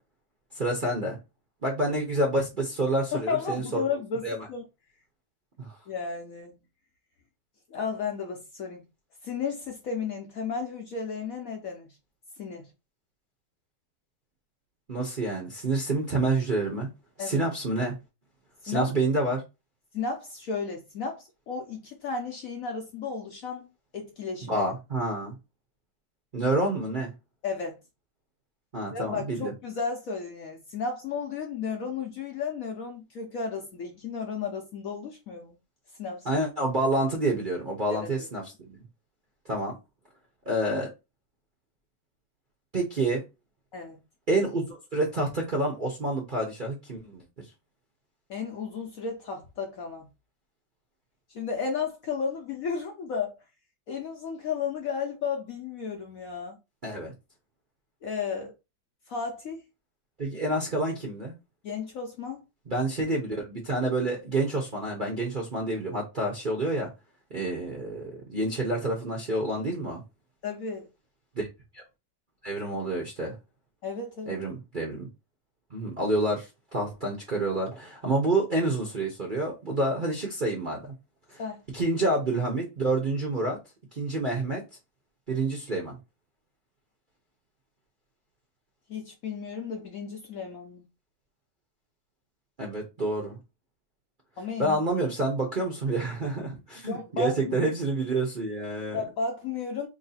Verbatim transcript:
Sıra sende. Bak ben ne güzel basit basit sorular soruyorum. Senin Bu sorduğun da soruya basit bak. sor. Yani. Al ben de basit sorayım. Sinir sisteminin temel hücrelerine ne denir? Sinir. Nasıl yani? Sinir sistemin temel hücreleri mi? Evet. Sinaps mı ne? Sinaps Sinaps. beyinde var. Sinaps şöyle. Sinaps o iki tane şeyin arasında oluşan etkileşime. Bağ. Ha. Nöron mu ne? Evet. Ha Ve tamam bak çok bildim. güzel söyledin yani. Sinaps ne oluyor? Nöron ucuyla nöron kökü arasında, iki nöron arasında oluşmuyor mu? Sinaps Aynen o bağlantı diye biliyorum. O evet. bağlantıya Evet. sinaps deniyor. Tamam. Ee, peki Evet. en uzun süre tahta kalan Osmanlı padişahı kimdir? En uzun süre tahtta kalan. Şimdi en az kalanı biliyorum da en uzun kalanı galiba bilmiyorum ya. Evet. Ee, Fatih, Peki en az kalan kimdi? Genç Osman. Ben şey diye biliyorum. Bir tane böyle Genç Osman. Hani ben Genç Osman diye biliyorum. Hatta şey oluyor ya. E, Yeniçeriler tarafından şey olan değil mi o? Tabii. Devrim, devrim oluyor işte. Evet evet. Evrim, devrim. Hı, alıyorlar, tahttan çıkarıyorlar. Ama bu en uzun süreyi soruyor. Bu da hadi şık sayayım madem. Sen. İkinci Abdülhamit, dördüncü Murat, ikinci Mehmet, birinci Süleyman. Hiç bilmiyorum da birinci Süleyman mı? Evet doğru. Ama Ben en anlamıyorum. Sen bakıyor musun ya? yok Gerçekten bakmıyorum. hepsini biliyorsun ya. Ya bakmıyorum.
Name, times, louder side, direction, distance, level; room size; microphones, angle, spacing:
voice 1, 0.5-1.2 1.6-3.8 4.2-4.4 5.6-5.7 14.9-16.9 17.2-18.0 18.6-19.4 24.4-25.4 26.3-27.1 28.7-29.5 36.2-38.8 39.5-39.7 40.5-40.9 42.7-43.2 44.3-47.2 56.8-57.1 60.2-61.3 62.7-66.9 67.3-70.0 71.3-71.5 71.7-71.8 72.4-73.3 74.3-75.1 75.7-76.5 76.7-80.9 81.3-81.4 81.7-83.6 83.9-84.6 85.3-85.9 92.6-93.4 94.6-99.0, right 2 dB, 45° right, 0.7 m, -28 dB
voice 2, 3.1-4.6 5.9-6.6 7.7-8.8 9.2-11.9 12.4-12.7 17.2-17.4 18.6-18.9 19.9-24.6 27.4-27.8 28.9-35.6 36.0-36.3 37.9-38.3 43.7-44.0 48.3-50.1 51.3-53.4 53.9-56.6 58.0-58.5 59.1-59.6 61.6-62.4 70.4-70.9 73.8-74.4 81.4-81.6 88.9-90.9 94.4-94.8 96.9-97.7 98.9-99.9, left 5 dB, 60° left, 0.9 m, -33 dB
3.1 x 2.7 x 4.0 m
omnidirectional pair, 2.0 m